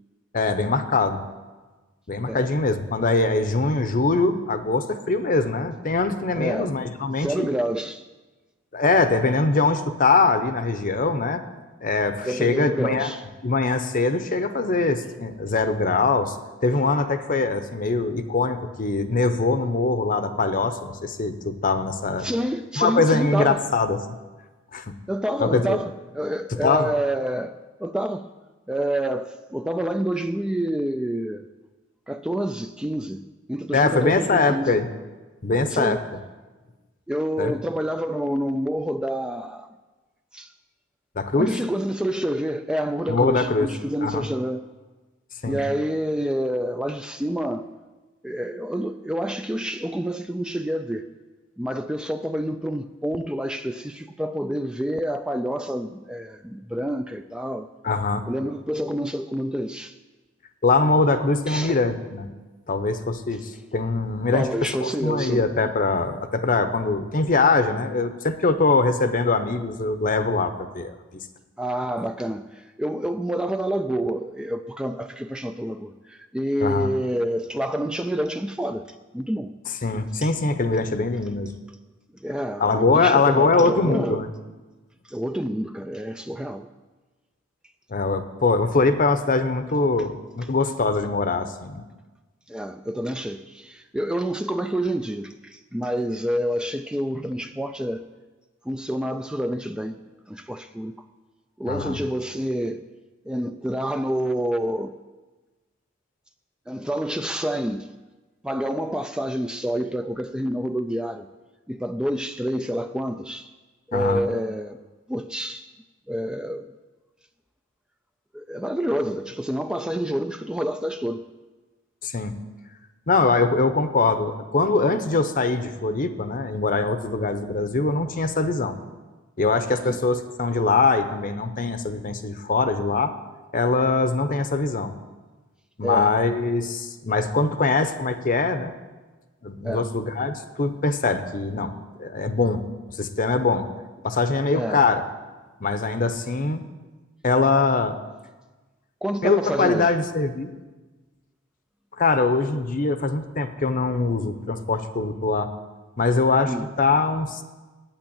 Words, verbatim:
É bem marcado. Bem marcadinho mesmo. Quando é, é junho, julho, agosto é frio mesmo, né? Tem anos que não é menos, É, mas zero geralmente graus, é, dependendo de onde tu tá ali na região, né? É, chega dependendo do de manhã, campus. de manhã cedo, chega a fazer zero graus. Teve um ano até que foi assim, meio icônico, que nevou no morro lá da Palhoça, não sei se tu tava nessa... Sim, Uma sim, coisa sim, tava. engraçada, assim. Eu tava, Uma eu coisa... tava. Eu, eu, Tu tava? é, eu tava. É, eu tava lá em dois mil e quatorze, quinze. Entre É, foi bem dois mil e quatorze e essa época aí. dois mil e quinze. Bem essa Sim, época. eu Né? trabalhava no, no morro da. Da Onde Cruz? ficam as emissoras de T V? É, Morro da Morro da Cruz. Onde Cruz. ficam as emissoras de Aham. T V. E Sim. aí, lá de cima, é, eu, eu acho que eu, che- eu confesso que eu não cheguei a ver. Mas o pessoal estava indo para um ponto lá específico para poder ver a palhoça é, branca e tal. Eu Aham. lembro que o pessoal começou a comentar isso. Lá no Morro da Cruz tem um mirante, né? Talvez fosse isso. Tem um mirante que o Talvez pessoal fosse costuma ir isso. até para até para quando quem viaja, né? Eu- sempre que eu tô recebendo amigos, eu levo lá para ver a vista. Ah, bacana. Eu, eu morava na Lagoa, eu, porque eu fiquei apaixonado pela Lagoa. Aham. E lá também tinha um mirante muito foda, muito bom. Sim, sim, sim, aquele mirante é bem lindo mesmo. É, A a Lagoa, a vista da, Lagoa é da outro mundo, né? Lagoa é outro mundo, cara, é surreal. É, pô, o Floripa é uma cidade muito, muito gostosa de morar, assim. É, eu também achei. Eu, eu não sei como é que é hoje em dia, mas é, eu achei que o transporte é, funciona absurdamente bem, transporte público. O lance de Aham. você entrar no, entrar no T-cem, pagar uma passagem só e ir para qualquer terminal rodoviário, ir para dois, três, sei lá quantos, Aham. é, putz, é maravilhoso. Né? Tipo assim, é uma passagem de ônibus para tu rodar a cidade toda. Sim. Não, eu, eu concordo. Quando, antes de eu sair de Floripa, né, e morar em outros lugares do Brasil, eu não tinha essa visão. Eu acho que as pessoas que são de lá e também não têm essa vivência de fora de lá, elas não têm essa visão. É, Mas, mas quando tu conhece como é que é, né, nos outros é, lugares, tu percebe que não, é bom, o sistema é bom. A passagem é meio é. cara, mas ainda assim, ela, Quanto tá a pela passagem qualidade de hoje? serviço, cara, hoje em dia faz muito tempo que eu não uso transporte público lá, mas eu acho que Hum. tá uns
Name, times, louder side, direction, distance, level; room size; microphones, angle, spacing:
voice 1, 0.3-1.2 2.1-7.5 8.7-11.4 11.8-13.1 13.4-16.4 16.6-22.3 22.8-24.0 24.7-24.9 25.4-25.8 26.6-26.9 33.7-34.9 35.4-36.0 37.4-37.5 41.2-41.5 43.1-43.7 44.0-44.2 45.4-45.6 57.8-58.3 60.6-62.3 62.7-64.5 64.8-70.9 76.6-76.9 79.8-81.5 82.6-84.3 87.9-91.8 101.7-102.0 113.9-114.2 122.0-122.3 123.1-128.8 129.4-133.1 133.5-134.9 135.8-138.7 139.4-141.7 142.0-142.6 143.0-143.7 144.0-145.0 145.6-146.6 147.2-148.0 149.2-150.5 152.0-155.5 156.0-157.4, left 3 dB, 45° left, 0.8 m, -22 dB
voice 2, 6.3-6.7 7.1-8.1 12.2-13.2 22.2-23.6 25.1-28.3 28.7-31.4 32.1-33.2 33.5-34.8 35.6-36.0 37.1-39.7 40.3-40.5 41.4-44.7 45.4-47.7 48.2-51.1 51.6-57.7 58.3-60.0 61.5-61.8 64.3-65.5 71.6-79.5 79.9-80.3 82.2-84.3 85.0-86.7 92.5-98.1 98.7-100.0 100.3-101.0 101.6-102.8 103.3-105.0 106.7-107.9 108.4-111.3 111.7-113.5 113.9-114.8 115.1-115.7 116.1-116.7 118.3-121.2 129.9-130.0 135.8-136.1 139.6-139.9 144.5-144.9 149.0-149.9 156.5-156.6, equal, 5° right, 0.3 m, -28 dB
8.8 x 8.8 x 8.7 m
head